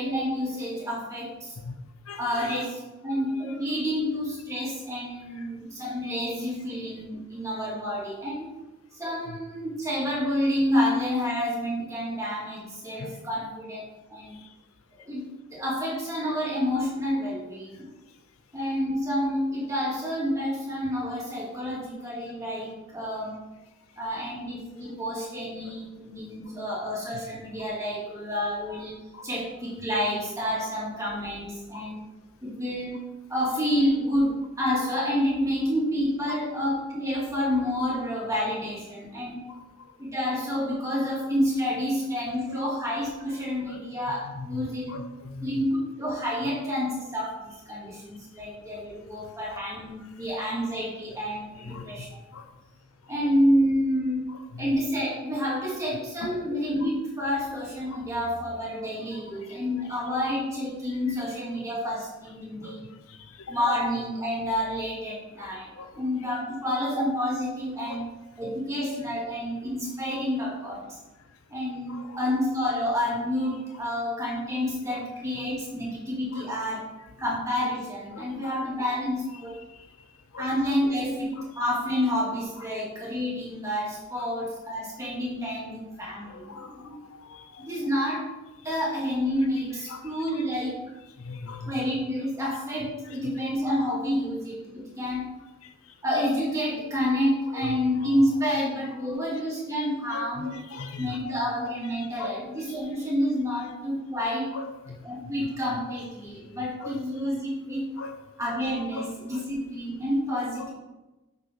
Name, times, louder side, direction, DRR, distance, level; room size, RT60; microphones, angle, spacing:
voice 1, 0.0-1.6 2.2-8.5 8.9-14.4 14.9-15.3 15.5-17.9 18.5-23.4 24.0-32.0 32.4-33.0 33.3-39.4 40.0-45.0 45.4-52.2 53.1-54.2 54.6-62.8 63.5-65.7 66.0-68.0 68.4-71.0 71.5-76.9 77.2-79.5 80.4-81.3 81.6-87.0 87.7-88.2 88.6-90.8 91.7-95.3 96.0-100.5 101.0-104.5 105.0-107.9 108.4-110.7, equal, 15° right, -5 dB, 2.2 m, -29 dB
voice 2, 2.1-2.7 3.3-3.6 5.3-5.5 9.3-9.4 13.0-13.2 14.3-14.5 25.6-25.7 26.5-26.6 27.1-27.2 27.6-27.7 29.1-29.3 30.5-30.6 31.7-31.9 32.9-33.0 36.3-36.4 39.5-39.9 42.5-42.6 43.7-43.9 44.2-45.6 48.7-48.8 49.5-49.6 50.0-50.3 51.5-52.5 53.0-53.1 54.3-54.7 56.2-56.4 56.8-56.9 57.9-58.1 59.1-60.0 60.8-61.6 62.6-62.8 63.1-63.6 65.4-66.3 67.9-68.0 68.4-68.5 70.4-70.5 71.9-72.7 73.7-73.9 74.9-75.0 75.8-75.9 76.3-76.5 77.0-77.1 78.1-78.6 79.3-80.1 80.3-80.5 81.3-81.6 82.6-82.8 84.1-84.3 86.2-87.8 89.7-90.4 91.1-91.8 93.0-93.3 95.6-95.9 97.3-98.6 98.8-99.4 99.7-101.3 102.0-103.1 103.5-103.7 104.5-105.3 106.3-107.0 108.0-108.2 108.9-109.5 110.6-110.7, left 4 dB, 65° left, 7 dB, 0.6 m, -43 dB
6.3 x 5.1 x 5.0 m, 1.1 s
head